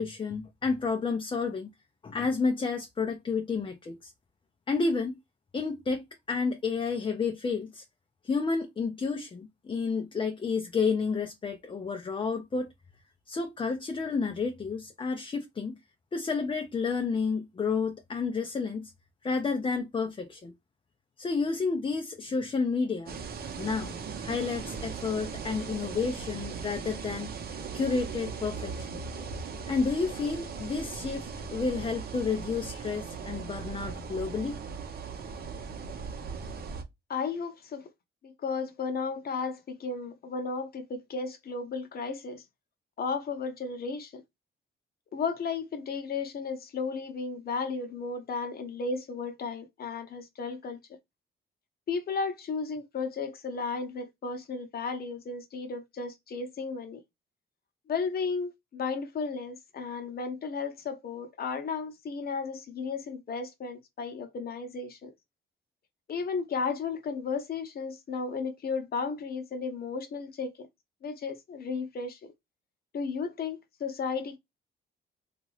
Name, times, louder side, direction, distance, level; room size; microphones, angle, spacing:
voice 1, 0.0-1.7 2.0-4.1 4.7-5.2 5.5-7.8 8.2-12.7 13.3-15.8 16.1-18.9 19.2-20.5 21.2-23.2 23.6-24.0 24.2-27.3 27.7-29.0 29.7-34.6, left 4 dB, 25° left, 0.5 m, -30 dB
sound 1, 23.1-36.8, right 5 dB, 50° right, 0.7 m, -38 dB
voice 2, 37.1-37.9 38.2-42.4 43.0-44.2 45.1-50.8 51.9-57.0 57.9-65.1 66.1-70.7 71.0-72.2 72.9-74.4, left 4 dB, 50° left, 0.8 m, -34 dB
2.9 x 2.4 x 3.1 m
cardioid pair, 90°, 20 cm